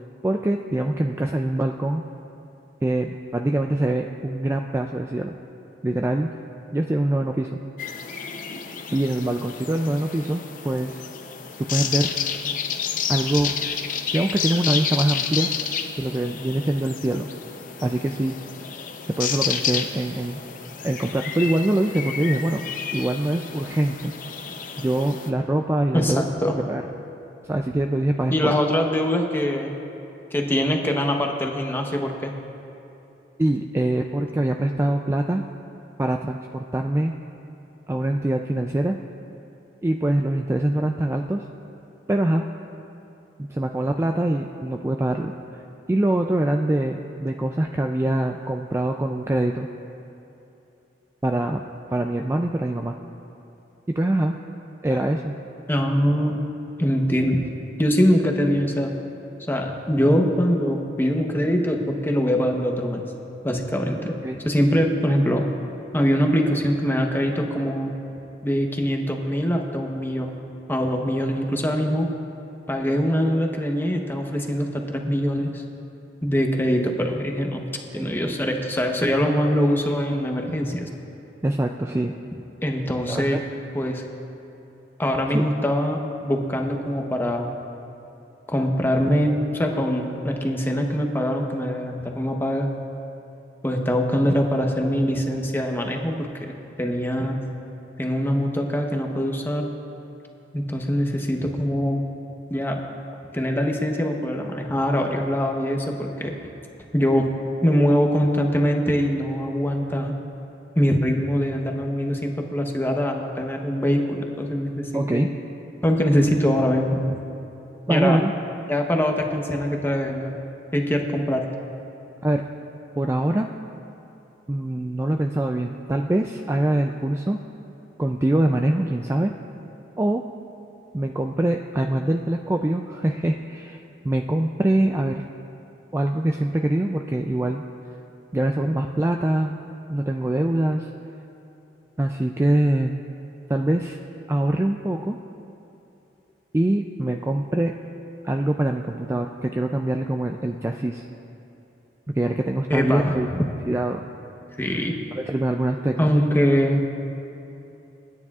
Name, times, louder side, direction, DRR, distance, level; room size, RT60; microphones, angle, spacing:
voice 1, 0.2-2.0 2.8-5.3 5.8-6.3 6.7-7.6 8.9-11.0 11.6-12.1 13.1-13.5 14.1-15.5 16.0-17.3 17.8-18.4 19.2-20.4 20.8-22.6 22.9-24.1 24.8-26.2 26.7-26.8 27.5-28.6 33.4-35.4 36.0-37.1 37.9-39.0 39.8-41.4 42.1-42.4 43.5-45.6 45.9-49.7 51.2-51.6 51.9-53.0 54.0-54.4 54.8-55.3 64.2-64.4 77.9-78.2 81.4-82.1 83.1-83.4 85.3-85.4 114.9-115.3 117.9-118.3 122.2-122.4 123.0-123.5 124.5-127.4 128.0-129.3 130.0-130.3 130.9-133.8 134.0-135.2 135.9-137.6 138.3-139.6 139.9-140.9 142.0-143.0 143.5-144.0 144.3-145.2 146.5-147.7 148.2-151.1 152.1-153.3 153.7-154.0 155.2-156.1, right 1 dB, 15° right, 3 dB, 0.3 m, -24 dB
sound 1, 7.8-25.3, left 7 dB, 50° left, 0.7 m, -30 dB
voice 2, 25.9-26.6 28.3-29.7 30.3-32.3 54.9-55.0 55.7-56.4 56.8-57.5 57.8-58.9 59.5-63.0 63.4-64.2 64.4-65.4 65.9-67.9 68.4-70.4 70.7-72.1 72.7-75.6 76.2-77.6 77.9-80.9 82.6-83.4 83.7-84.0 85.0-87.5 88.5-92.7 93.6-97.4 98.0-99.6 100.5-102.1 102.5-102.8 103.3-106.3 106.9-107.3 107.6-110.2 110.8-115.3 115.8-117.2 117.9-118.2 118.7-120.4 120.7-121.4 152.7-153.4 154.6-155.0 156.0-156.8, equal, 10° left, 2 dB, 0.9 m, -23 dB
28.5 x 9.8 x 2.4 m, 2.9 s
head